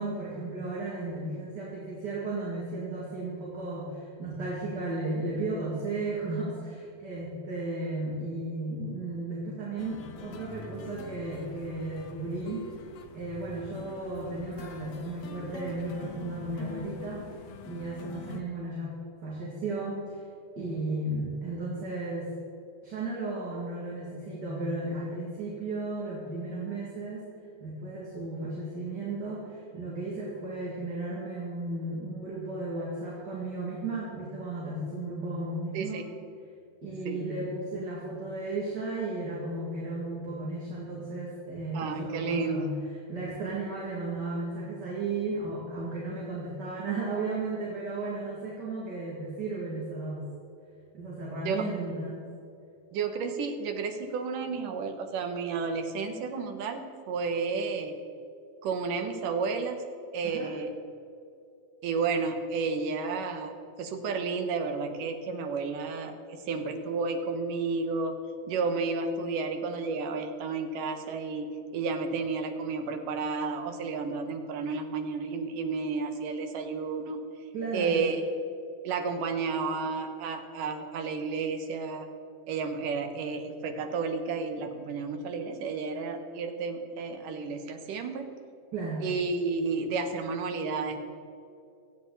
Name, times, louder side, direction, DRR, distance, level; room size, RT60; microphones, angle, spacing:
voice 1, 0.0-12.8 13.1-17.2 17.6-19.0 19.2-20.3 20.6-22.3 22.8-27.2 27.6-36.1 36.8-50.3 50.9-52.3 60.2-60.5 77.5-78.1 88.7-89.1, right 2 dB, 35° right, -5 dB, 2.6 m, -34 dB
sound 1, 9.8-18.4, left 7 dB, 65° left, 1.8 m, -45 dB
voice 2, 41.7-42.7 51.5-51.7 52.9-58.0 58.6-59.8 60.1-60.7 61.8-63.5 63.8-68.1 68.5-77.2 77.7-78.2 78.8-82.1 82.5-88.3 89.0-91.0, right 4 dB, 90° right, 6 dB, 2.9 m, -31 dB
24.5 x 9.7 x 4.1 m, 2.6 s
omnidirectional pair, 3.6 m